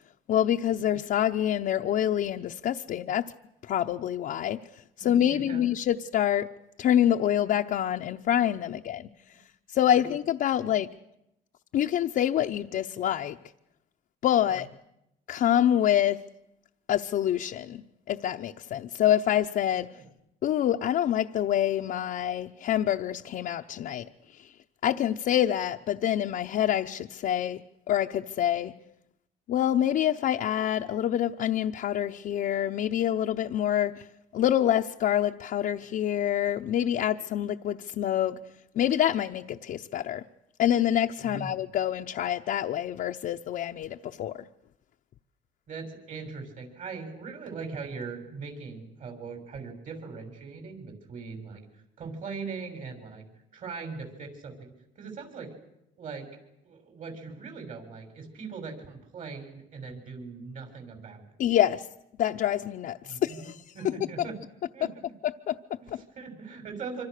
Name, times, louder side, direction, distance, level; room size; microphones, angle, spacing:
voice 1, 0.3-3.3 3.6-9.1 9.7-10.9 11.7-13.4 14.2-14.7 15.3-16.3 16.9-20.0 20.4-24.5 24.8-27.6 27.9-28.7 29.5-34.1 34.3-38.4 38.7-40.3 40.6-44.5 61.4-61.9 62.2-64.3 65.2-66.0, left 11 dB, 60° left, 0.8 m, -26 dB
voice 2, 5.0-5.6 8.7-8.8 9.9-10.0 41.2-41.5 45.7-51.6 52.0-53.2 53.5-55.5 56.0-56.4 56.6-61.3 63.0-64.4 64.7-64.9 66.1-67.0, right 4 dB, 50° right, 6.7 m, -40 dB
26.0 x 25.5 x 6.7 m
cardioid pair, 110°, 17 cm